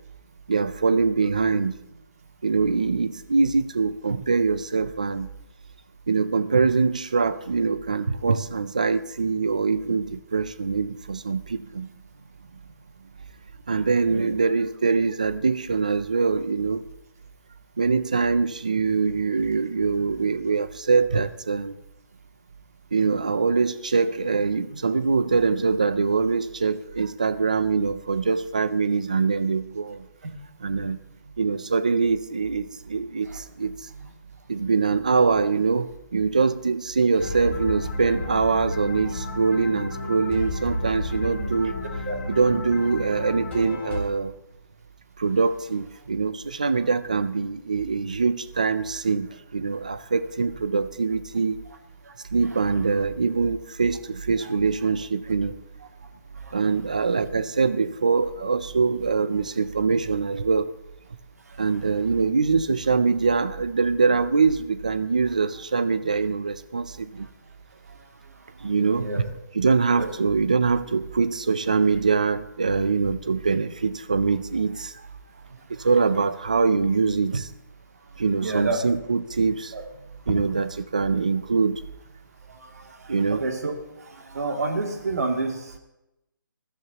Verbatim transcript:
they are falling behind. You know, i- it's easy to compare yourself, and you know, comparison trap, you know, can cause anxiety or even depression maybe for some people. And then there is there is addiction as well, you know. Many times you you you, you we, we have said that um, you know, I always check. Uh, you, some people will tell themselves that they will always check Instagram, you know, for just five minutes, and then they'll go off. And then, you know, suddenly it's it's it's it's it's been an hour. You know, you just did- see yourself, you know, spend hours on it, scrolling and scrolling. Sometimes you don't do you don't do uh, anything. Uh, productive. You know, social media can be a, a huge time sink, you know, affecting productivity, sleep, and uh, even face-to-face relationship, you know. And uh, like I said before, also uh, misinformation as well. And uh, you know, using social media, there, there are ways we can use uh, social media, you know, responsibly. You know, Yeah. you don't have to you don't have to quit social media, uh, you know, to benefit from it. It's it's all about how you use it. You know, Yeah. some That. simple tips, you know, that you can include. You know. Okay. So, so on this thing, on this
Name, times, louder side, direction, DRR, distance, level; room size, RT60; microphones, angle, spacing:
voice 1, 0.5-1.7 2.4-5.3 6.1-11.9 13.7-16.8 17.8-21.7 22.9-30.0 30.6-31.0 31.4-33.7 34.5-41.8 42.3-44.3 45.2-51.6 52.3-55.6 56.5-60.7 61.6-67.3 68.6-69.3 69.5-74.9 75.7-77.5 78.2-79.7 80.3-81.8 83.1-83.4, right 4 dB, 20° right, 14 dB, 0.4 m, -23 dB
sound 1, 37.2-44.0, left 2 dB, 35° left, 3.1 m, -32 dB
voice 2, 68.9-69.2 69.9-70.1 78.4-78.8 79.7-79.8 82.6-83.7 84.1-85.8, right 3 dB, 45° right, 4 dB, 2.3 m, -29 dB
20.0 x 13.5 x 2.9 m, 0.89 s
hypercardioid pair, 180°, 11 cm